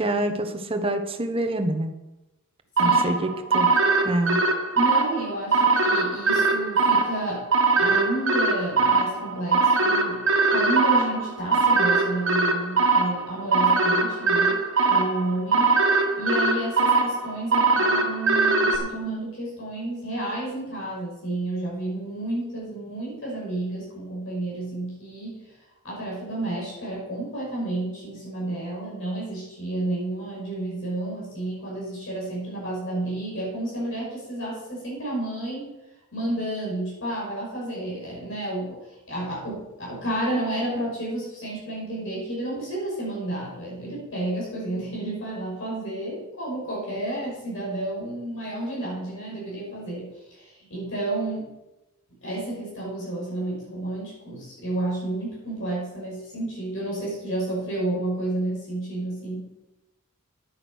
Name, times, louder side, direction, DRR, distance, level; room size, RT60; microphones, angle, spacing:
voice 1, 0.0-1.9 2.8-3.3 3.5-3.7 4.0-4.4, right 1 dB, 25° right, 6 dB, 1.3 m, -26 dB
voice 2, 2.8-3.2 4.8-7.4 7.8-14.6 14.9-25.4 25.8-35.7 36.1-38.8 39.1-51.5 52.2-59.5, right 1 dB, 65° left, -5 dB, 5.6 m, -31 dB
sound 1, 2.8-18.8, right 3 dB, 65° right, 1.8 m, -21 dB
9.9 x 9.7 x 6.5 m, 0.98 s
head